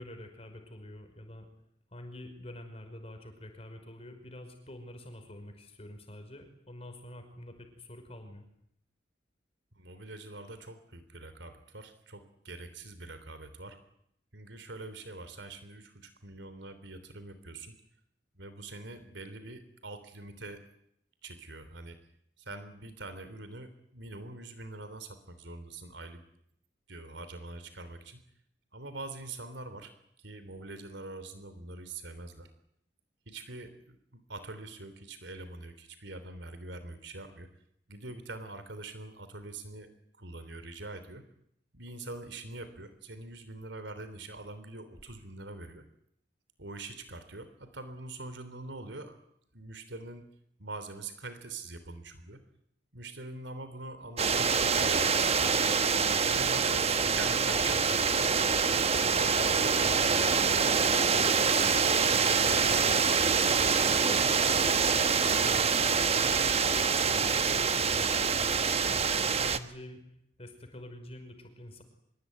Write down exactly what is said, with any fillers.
göre rekabet oluyor ya da hangi dönemlerde daha çok rekabet oluyor? Birazcık da onları sana sormak istiyorum sadece. Ondan sonra aklımda pek bir soru kalmıyor. Mobilyacılarda çok büyük bir rekabet var. Çok gereksiz bir rekabet var. Çünkü şöyle bir şey var. Sen şimdi üç buçuk milyonla bir yatırım yapıyorsun ve bu seni belli bir alt limite çekiyor. Hani sen bir tane ürünü minimum yüz bin liradan satmak zorundasın aylık diyor harcamaları çıkarmak için. Ama bazı insanlar var ki mobilyacılar arasında bunları hiç sevmezler. Hiçbir atölyesi yok, hiçbir elemanı yok, hiçbir yerden vergi vermiyor, bir şey yapmıyor. Gidiyor bir tane arkadaşının atölyesini kullanıyor, rica ediyor. Bir insanın işini yapıyor. Senin yüz bin lira verdiğin işe adam gidiyor otuz bin lira veriyor. O işi çıkartıyor. Hatta bunun sonucunda ne oluyor? Müşterinin malzemesi kalitesiz yapılmış oluyor. Müşterinin ama bunu anlamıyor. Destek alabileceğim de çok insan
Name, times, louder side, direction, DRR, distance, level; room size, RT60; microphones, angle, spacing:
voice 1, 0.0-1.5 1.9-8.4 62.0-62.9 63.3-65.8 66.2-66.6 67.0-70.0 70.4-71.8, left 1 dB, 35° left, 6 dB, 5.5 m, -47 dB
voice 2, 9.7-13.8 14.3-17.7 18.3-20.6 21.2-22.0 22.4-26.2 26.9-28.2 28.7-29.9 30.2-32.5 33.2-37.5 37.9-39.9 40.2-41.3 41.7-45.9 46.6-49.2 49.5-50.3 50.6-52.4 52.9-55.0 56.0-58.4 58.7-61.0, right 2 dB, 70° right, 11 dB, 3.4 m, -44 dB
sound 1, 54.2-69.6, right 5 dB, 35° right, 1.2 m, -26 dB
24.5 x 23.0 x 9.6 m, 0.74 s
head